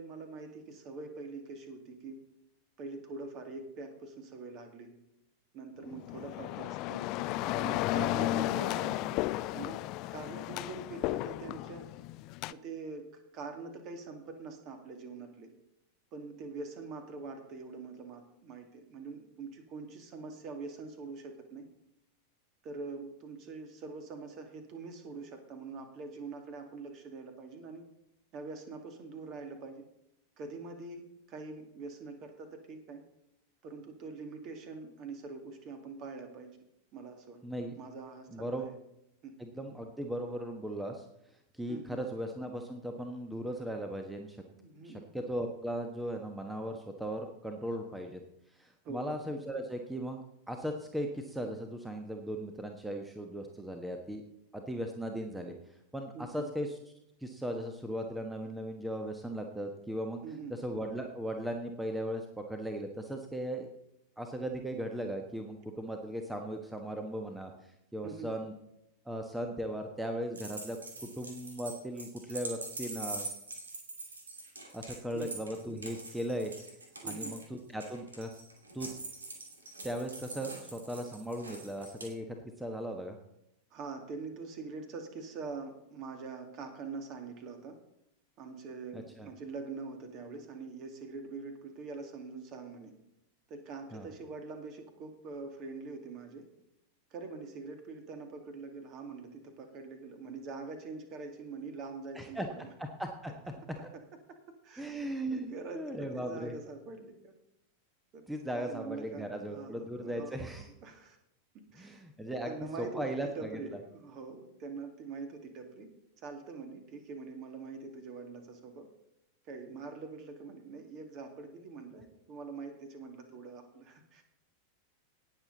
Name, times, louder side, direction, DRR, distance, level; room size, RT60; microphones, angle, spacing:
voice 1, 0.0-2.2 2.8-4.9 5.5-7.1 7.4-9.2 9.5-9.8 10.1-11.9 12.5-15.5 16.1-21.6 22.6-27.9 28.3-29.8 30.4-31.0 31.3-33.0 33.6-36.5 36.9-37.4 37.8-38.7 39.2-39.4 41.7-42.0 44.6-45.1 48.8-49.1 56.1-56.4 60.2-60.5 68.0-68.3 75.1-75.3 77.0-77.3 83.7-87.8 88.4-92.9 93.5-96.4 97.1-102.7 104.3-104.4 104.6-104.9 105.3-107.3 108.1-108.3 108.5-111.2 111.7-112.0 112.5-115.9 116.2-118.9 119.4-124.2, right 4 dB, 35° right, 5 dB, 2.4 m, -44 dB
sound 1, 5.9-12.5, left 16 dB, 40° left, 0.4 m, -34 dB
voice 2, 37.4-37.8 38.3-38.7 39.4-41.1 41.5-44.4 44.8-48.2 48.5-54.2 54.5-55.5 55.9-56.7 57.2-60.2 60.5-63.7 64.2-68.5 69.0-73.3 74.7-76.5 77.0-78.3 78.7-78.9 79.8-83.2 88.9-89.3 93.9-94.1 102.1-102.5 102.8-103.3 103.8-103.9 104.8-106.6 108.3-110.7 111.8-113.5, right 1 dB, 5° right, 4 dB, 1.2 m, -38 dB
sound 2, 70.3-82.1, right 3 dB, 75° right, 2.6 m, -44 dB
18.5 x 7.3 x 4.0 m, 0.82 s
figure-of-eight pair, 90°, 0 cm